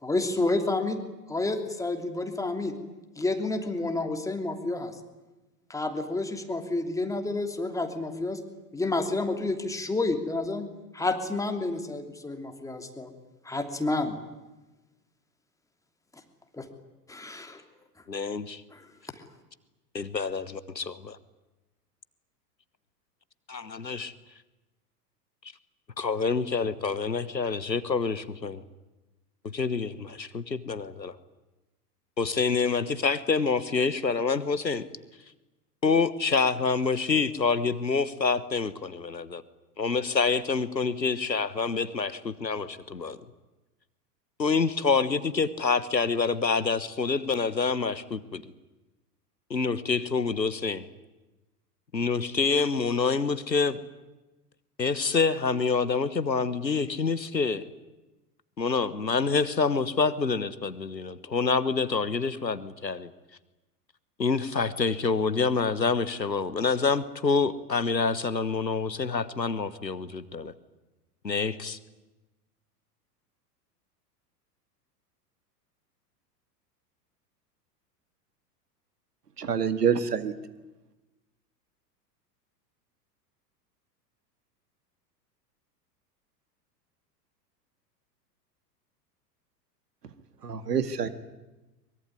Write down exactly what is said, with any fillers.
آقای سهیل فهمید، آقای سعید رودباری فهمید یه دونه تو مونا حسین مافیا هست، قبل خودش هیچ مافیای دیگه نداره، سهیل قطعی مافیاست. میگه مسیرم با تو یکی شوید، به نظرم حتما بین سعید و سهیل مافیا هست، حتما. ننج اید بعد از من صحبت هم نداشت کاور میکرده، کاور نکرده، چه کاورش میکنی؟ اوکی دیگه، مشکوکت به نظرم. حسین نعمتی فکت مافیایش برای من، حسین تو شهروند باشی تارگت موف فرد نمی کنی به نظر ما، سعی تا میکنی که شهروند بهت مشکوک نباشه تو بازی. تو این تارگتی که پرت کردی برای بعد از خودت به نظرم مشکوک بودی. این نکته تو بود حسین. نکته مونا این بود که حس همه آدما که با هم دیگه یکی نیست که. مونا من حسم مثبت بوده نسبت به زینا، تو نبوده تارگتش باید میکردی. این فکتایی که آوردی هم به نظرم اشتباه بود. به نظرم تو امیر ارسلان مونا حسین حتما مافیا وجود داره. نیکس چالنجر سعید. آقای سعید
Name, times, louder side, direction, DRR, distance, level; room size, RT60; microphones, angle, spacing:
voice 1, 0.0-1.0 1.3-2.7 3.2-5.0 5.7-8.4 8.7-10.7 10.9-13.1 13.4-14.2 16.5-16.7 17.1-17.6 18.7-18.8, left 2 dB, 5° left, 5 dB, 2.9 m, -29 dB
voice 2, 18.1-18.6 19.9-21.2 23.5-24.1 26.0-28.6 29.4-31.2 32.2-34.9 35.8-39.4 39.8-43.2 44.4-48.4 49.5-50.9 51.9-53.8 54.8-57.7 58.6-63.1 64.2-70.5 71.2-71.8, left 4 dB, 85° left, 15 dB, 1.4 m, -27 dB
voice 3, 79.4-80.3 90.4-91.1, right 7 dB, 70° right, 12 dB, 2.0 m, -26 dB
23.0 x 23.0 x 9.8 m, 1.1 s
figure-of-eight pair, 95°, 49 cm